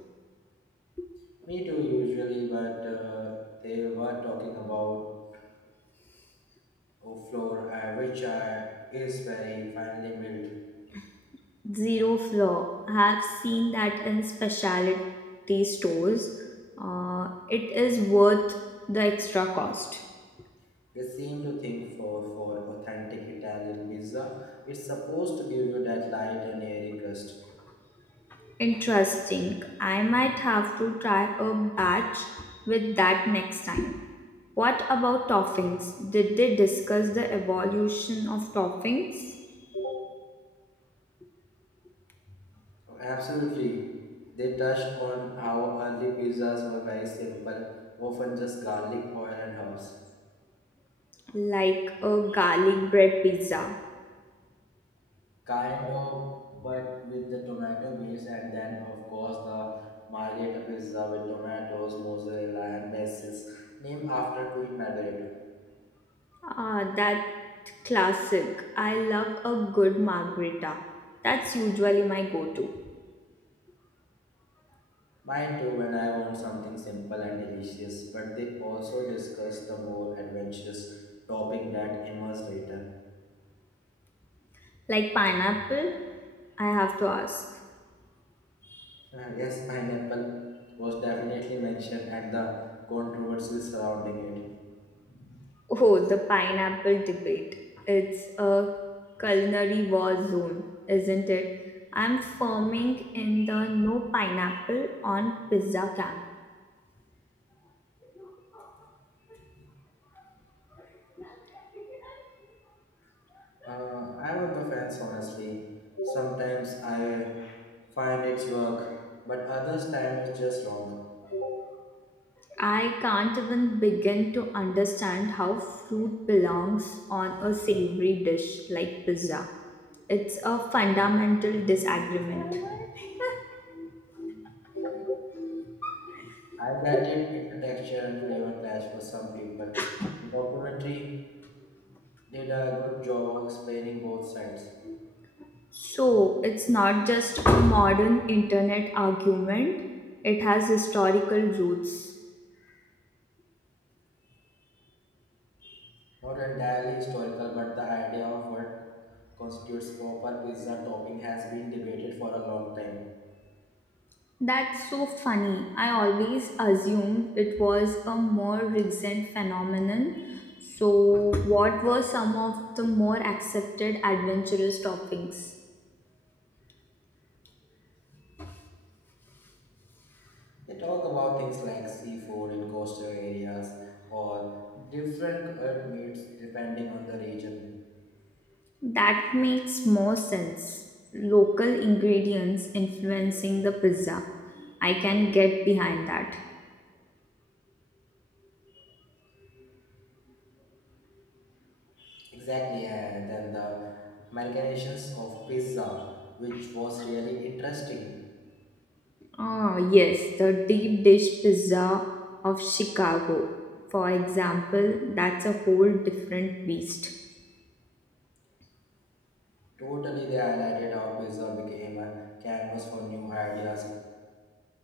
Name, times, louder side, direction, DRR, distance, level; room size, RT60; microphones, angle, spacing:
voice 1, 1.5-3.4 3.6-5.0 7.0-8.6 8.9-10.5 20.9-27.2 39.7-40.0 42.9-43.9 44.3-47.7 48.0-49.9 55.5-59.8 60.1-65.3 75.2-80.8 81.3-82.9 89.1-90.4 90.8-92.6 92.9-94.4 95.1-95.4 103.4-103.6 104.5-104.6 113.6-115.6 116.0-117.6 118.0-119.0 119.2-121.0 121.3-121.6 134.7-135.0 136.6-139.8 140.2-141.1 142.3-144.7 156.2-158.8 159.4-163.0 180.7-187.6 202.0-204.0 204.3-206.1 206.4-208.2 219.8-222.1 222.4-223.9, left 1 dB, 75° left, 0 dB, 1.4 m, -33 dB
voice 2, 11.6-15.0 15.5-16.3 16.8-18.4 18.9-20.0 28.6-34.0 34.6-39.3 51.3-51.8 52.0-53.8 55.8-56.0 66.4-67.2 67.8-70.8 71.2-72.7 84.9-86.0 86.6-87.4 88.7-88.9 95.7-97.4 97.9-98.7 99.2-100.6 100.9-101.5 101.9-106.2 108.2-108.7 111.2-112.2 113.6-113.7 122.6-125.6 125.9-129.5 130.1-133.4 133.7-133.9 134.2-134.4 134.7-136.6 136.9-137.0 139.7-140.2 144.8-145.0 145.7-149.7 150.2-152.1 155.6-155.8 164.4-175.5 178.4-178.5 188.8-190.8 191.1-194.2 194.6-196.3 198.8-198.9 206.5-206.6 209.4-212.0 212.4-213.5 213.9-217.1, left 1 dB, 10° left, 4 dB, 0.4 m, -26 dB
10.5 x 3.9 x 5.9 m, 1.5 s
head